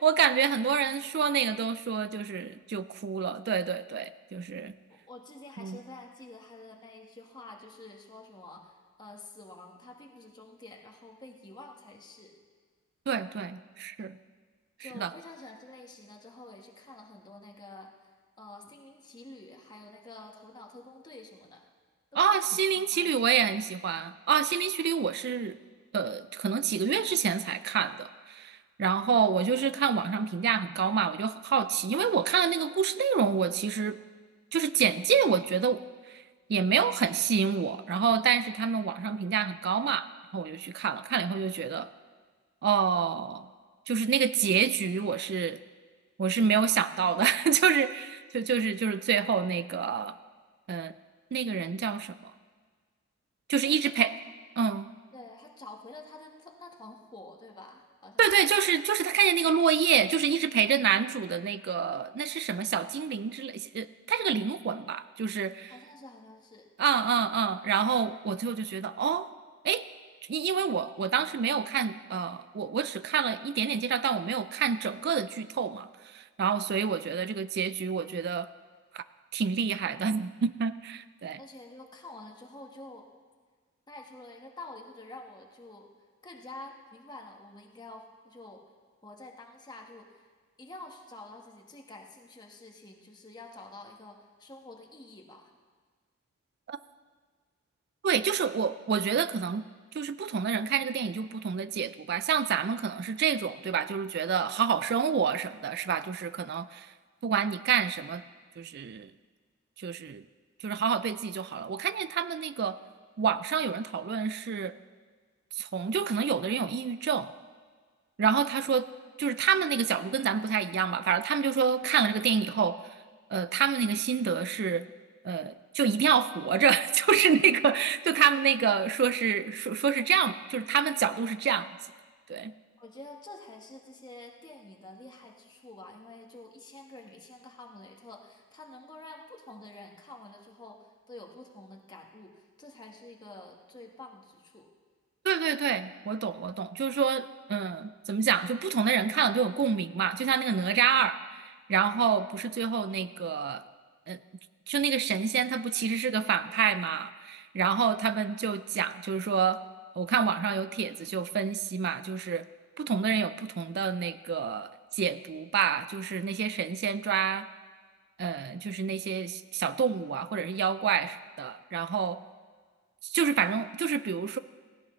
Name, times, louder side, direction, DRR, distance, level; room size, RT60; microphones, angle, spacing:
voice 1, 0.0-4.7 5.6-5.8 13.1-14.2 14.8-15.1 22.2-25.6 25.9-34.0 34.5-35.8 36.1-36.2 36.5-40.1 40.3-41.9 42.6-43.5 43.9-45.6 46.2-50.2 50.7-50.9 51.3-52.2 53.5-54.1 54.6-54.9 58.2-65.7 66.8-69.3 69.6-69.9 70.3-78.5 78.9-79.0 79.3-81.4 96.7-96.8 98.0-99.6 99.9-106.9 107.2-108.2 108.6-109.1 109.8-110.2 110.6-112.8 113.2-114.7 115.6-117.3 118.2-118.9 119.2-122.8 123.3-124.8 125.2-131.7 132.3-132.5 145.2-153.6 154.1-154.2 154.7-159.6 160.0-162.4 162.8-167.5 168.2-172.2 173.0-174.4, right 7 dB, 55° right, 14 dB, 0.3 m, -27 dB
voice 2, 4.9-12.4 14.8-18.1 18.4-21.7 22.1-23.2 53.6-54.1 55.1-58.5 65.7-66.7 81.4-83.1 83.9-85.9 86.2-88.6 89.0-90.3 90.6-95.5 132.8-144.7, left 2 dB, 20° left, 2 dB, 1.3 m, -48 dB
17.0 x 16.5 x 3.1 m, 1.5 s
head